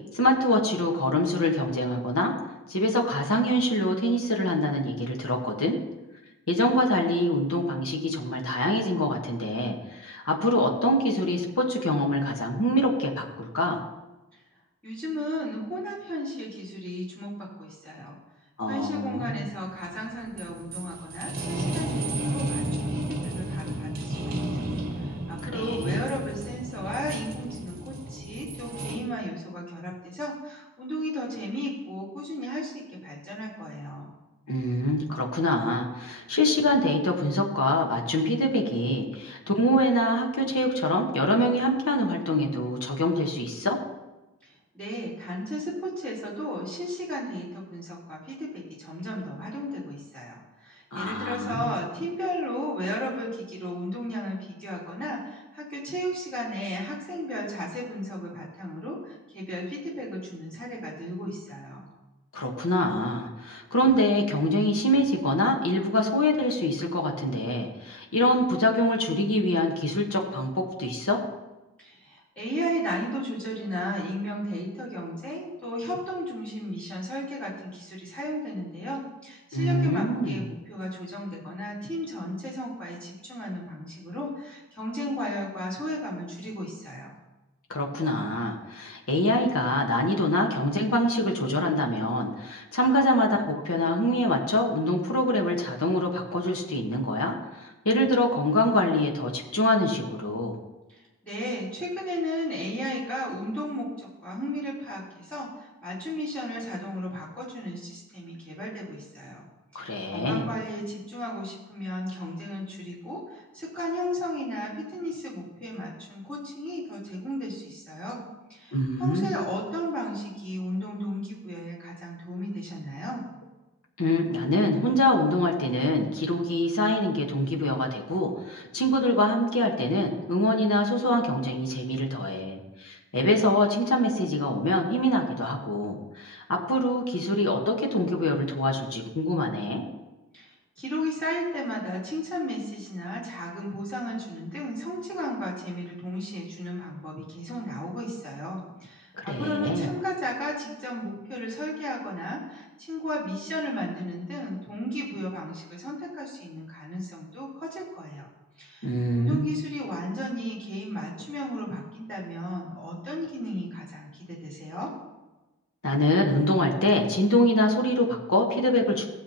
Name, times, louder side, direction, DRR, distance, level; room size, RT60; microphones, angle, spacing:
voice 1, 0.1-2.3 2.7-5.7 6.5-13.8 18.6-19.5 25.5-26.0 34.5-43.8 50.9-51.7 62.3-71.2 79.5-80.4 87.7-100.6 109.7-110.4 118.7-119.3 124.0-139.8 149.2-149.9 158.8-159.5 165.8-169.0, left 1 dB, 75° left, 2 dB, 1.4 m, -25 dB
voice 2, 14.8-18.2 18.7-24.7 25.0-34.1 44.7-61.9 71.8-87.1 101.2-105.5 105.8-109.5 109.7-118.2 118.5-123.2 140.3-158.3 158.6-164.9, equal, 5° left, -8 dB, 3.5 m, -34 dB
sound 1, 19.5-29.0, right 1 dB, 40° right, 1.2 m, -32 dB
16.0 x 7.3 x 2.9 m, 1.0 s
head